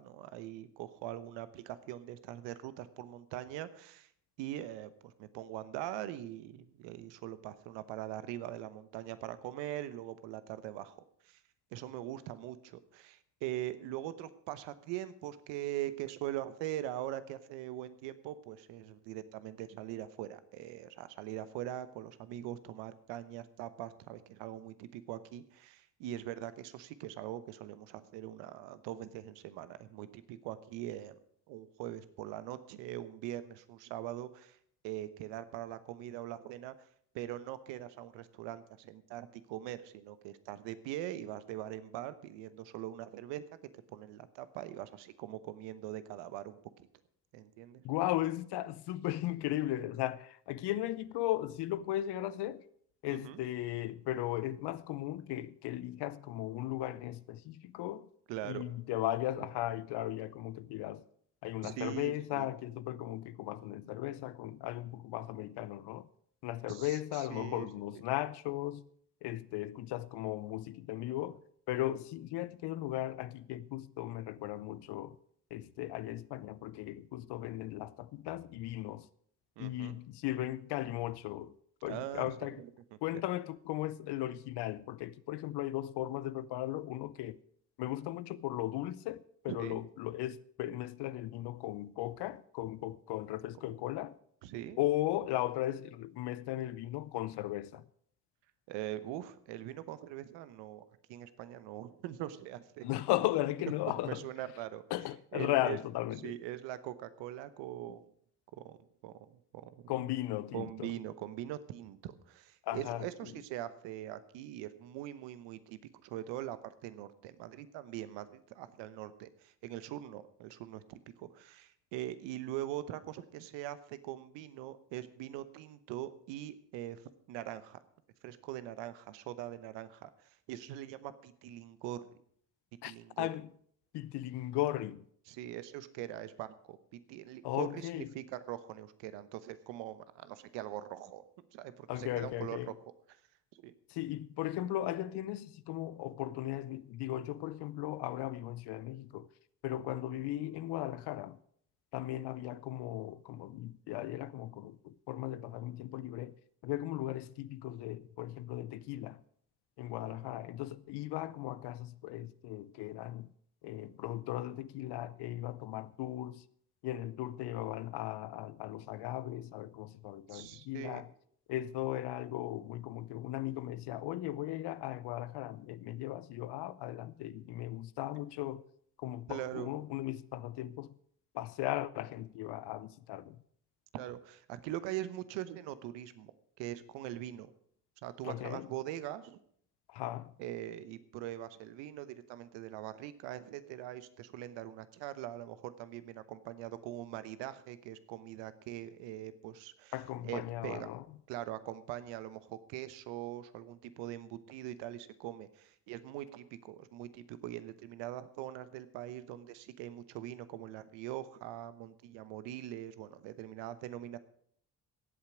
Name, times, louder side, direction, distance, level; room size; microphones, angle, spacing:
voice 1, 0.0-4.1 4.4-11.4 11.7-31.1 31.5-34.6 34.8-36.9 37.1-43.4 43.9-46.9 47.3-47.8 53.1-53.4 58.3-58.6 61.6-62.5 66.7-67.0 67.3-67.7 79.6-80.0 81.9-82.3 82.6-82.7 89.5-89.8 94.4-94.8 98.7-100.8 101.1-102.9 104.0-104.8 105.3-105.8 106.2-108.1 108.5-108.8 109.0-109.1 109.5-110.0 110.5-127.8 128.2-132.1 132.8-133.3 135.3-136.8 137.1-141.3 141.5-142.7 143.5-143.7 160.0-160.1 170.3-171.0 179.3-179.7 183.9-186.3 186.6-187.5 188.0-189.4 190.4-199.9 200.2-200.9 201.3-214.2, right 13 dB, 75° right, 1.0 m, -42 dB
voice 2, 47.8-52.6 53.0-58.1 58.4-61.0 61.4-66.1 66.4-68.9 69.2-71.4 71.7-75.2 75.5-79.1 79.6-81.5 81.8-82.6 83.0-87.4 87.8-94.2 94.8-97.8 102.8-104.2 104.9-106.3 109.9-110.9 112.6-113.1 132.8-133.5 133.9-135.0 137.4-138.1 141.9-142.7 143.9-149.3 149.6-151.4 151.9-156.3 156.6-159.2 159.8-163.3 163.6-166.4 166.8-171.1 171.5-178.6 179.0-181.0 181.3-183.4 188.2-188.7 189.9-190.3 199.9-201.0, left 14 dB, 70° left, 0.7 m, -37 dB
15.5 x 8.5 x 6.2 m
hypercardioid pair, 45°, 43 cm